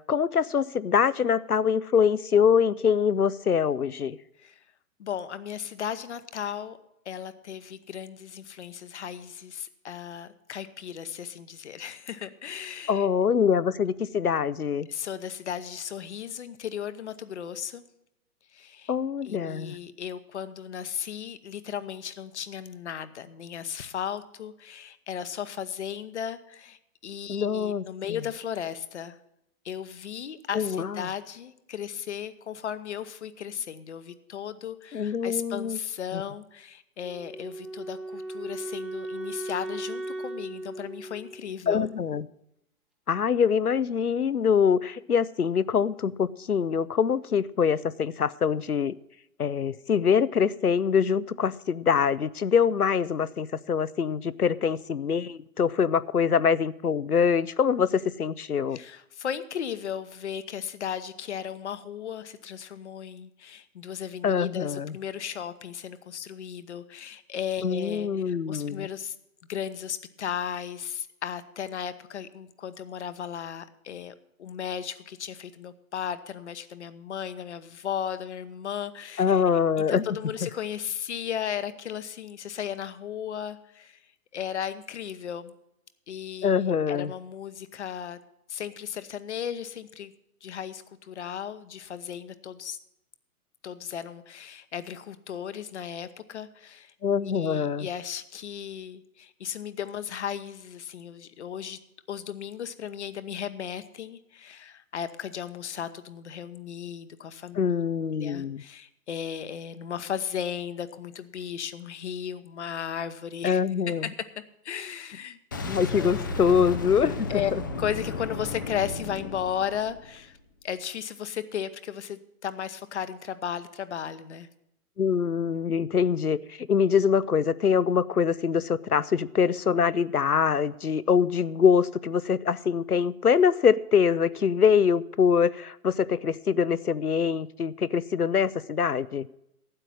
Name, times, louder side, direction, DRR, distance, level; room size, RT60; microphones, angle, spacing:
voice 1, 0.1-4.2 12.9-14.9 18.9-19.8 27.3-27.8 30.5-31.1 34.9-35.8 36.1-36.2 41.7-42.3 43.1-48.9 49.4-58.8 64.2-65.0 67.6-68.9 79.2-80.0 86.4-87.1 97.0-97.9 107.6-108.6 113.4-114.1 115.7-117.6 125.0-139.3, left 7 dB, 85° left, 19 dB, 0.7 m, -24 dB
voice 2, 5.0-6.8 7.0-13.1 14.9-17.8 18.5-18.9 19.2-29.2 29.6-41.8 58.7-69.1 69.5-79.4 79.9-84.0 84.3-85.5 86.1-88.2 88.5-90.1 90.4-92.8 93.6-96.9 97.2-101.8 102.1-107.6 108.0-113.6 113.9-114.1 114.6-116.2 117.3-117.5 117.8-120.4 120.6-124.5, left 9 dB, 50° left, 12 dB, 1.0 m, -35 dB
Wind instrument woodwind instrument, 37.0-42.1, right 1 dB, ahead, 0.8 m, -37 dB
Boom, 115.5-120.4, left 4 dB, 15° left, 0.4 m, -34 dB
12.5 x 9.0 x 6.1 m, 0.81 s
figure-of-eight pair, 120°, 44 cm